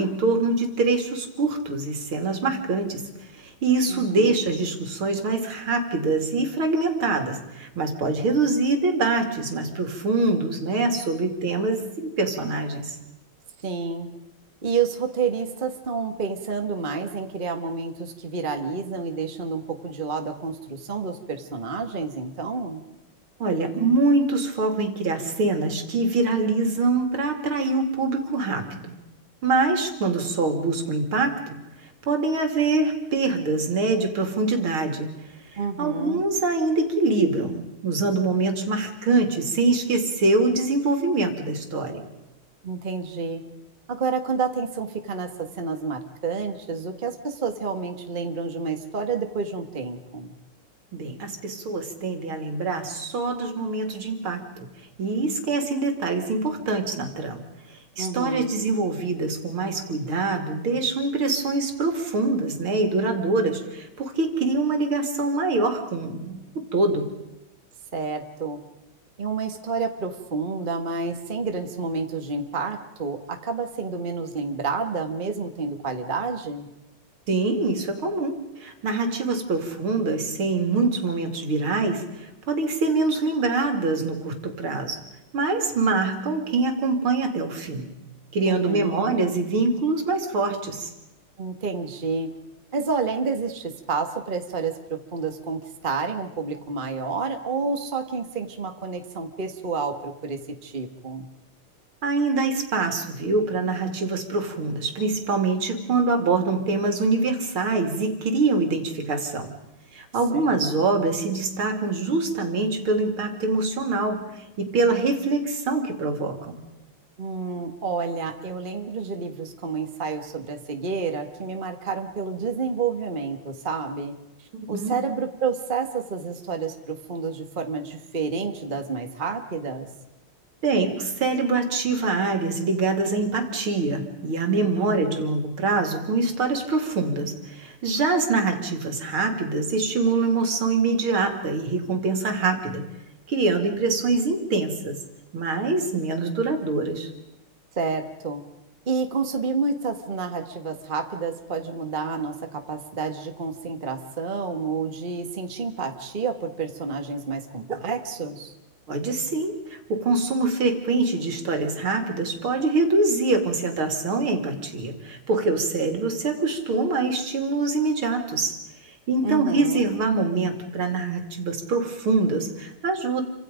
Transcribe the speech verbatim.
em torno de trechos curtos e cenas marcantes, e isso deixa as discussões mais rápidas e fragmentadas, mas pode reduzir debates mais profundos, né, sobre temas e personagens. Sim, e os roteiristas estão pensando mais em criar momentos que viralizam e deixando um pouco de lado a construção dos personagens, então? Olha, muitos focam em criar cenas que viralizam para atrair um público rápido. Mas, quando só buscam impacto, podem haver perdas, né, de profundidade. Uhum. Alguns ainda equilibram, usando momentos marcantes sem esquecer o desenvolvimento da história. Entendi. Agora, quando a atenção fica nessas cenas marcantes, o que as pessoas realmente lembram de uma história depois de um tempo? Bem, as pessoas tendem a lembrar só dos momentos de impacto e esquecem detalhes importantes na trama. Histórias Uhum. desenvolvidas com mais cuidado deixam impressões profundas, né, e duradouras, porque criam uma ligação maior com o todo. Certo. E uma história profunda, mas sem grandes momentos de impacto, acaba sendo menos lembrada, mesmo tendo qualidade? Sim, isso é comum. Narrativas profundas, sem muitos momentos virais, podem ser menos lembradas no curto prazo, mas marcam quem acompanha até o fim, criando Uhum. memórias e vínculos mais fortes. Entendi. Mas olha, ainda existe espaço para histórias profundas conquistarem um público maior ou só quem sente uma conexão pessoal procura esse tipo? Ainda há espaço, viu, para narrativas profundas, principalmente quando abordam temas universais e criam identificação. Algumas Certo. obras se destacam justamente pelo impacto emocional e pela reflexão que provocam. Hum, olha, eu lembro de livros como Ensaio sobre a Cegueira que me marcaram pelo desenvolvimento, sabe? O Uhum. cérebro processa essas histórias profundas de forma diferente das mais rápidas? Bem, o cérebro ativa áreas ligadas à empatia e à memória de longo prazo com histórias profundas. Já as narrativas rápidas estimulam emoção imediata e recompensa rápida, criando impressões intensas, mas menos duradouras. Certo. E consumir muitas narrativas rápidas pode mudar a nossa capacidade de concentração ou de sentir empatia por personagens mais complexos? Pode sim, o consumo frequente de histórias rápidas pode reduzir a concentração e a empatia, porque o cérebro se acostuma a estímulos imediatos. Então, Uhum. reservar momento para narrativas profundas ajuda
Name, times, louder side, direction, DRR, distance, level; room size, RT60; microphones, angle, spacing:
voice 1, 0.0-3.0 3.3-13.0 23.4-29.0 29.4-31.6 32.1-35.1 35.5-42.0 50.9-54.7 55.0-57.4 57.7-67.1 77.3-85.0 85.3-87.9 88.3-90.9 102.0-109.5 109.9-116.6 124.7-124.9 130.6-142.9 143.3-145.0 145.3-147.1 158.9-168.5 168.8-173.2, right 3 dB, 70° right, 5 dB, 3.4 m, -24 dB
voice 2, 3.9-4.5 13.6-14.1 14.6-22.8 35.6-36.2 42.6-43.4 43.9-50.3 58.0-58.5 67.9-68.6 69.2-76.7 88.5-89.1 91.4-92.3 92.7-94.8 95.1-101.2 110.3-110.6 117.2-124.1 124.4-129.9 134.7-135.2 147.7-148.4 148.9-158.5 169.2-169.8, right 5 dB, 25° right, 5 dB, 1.6 m, -29 dB
29.0 x 25.5 x 5.2 m, 0.98 s
omnidirectional pair, 2.4 m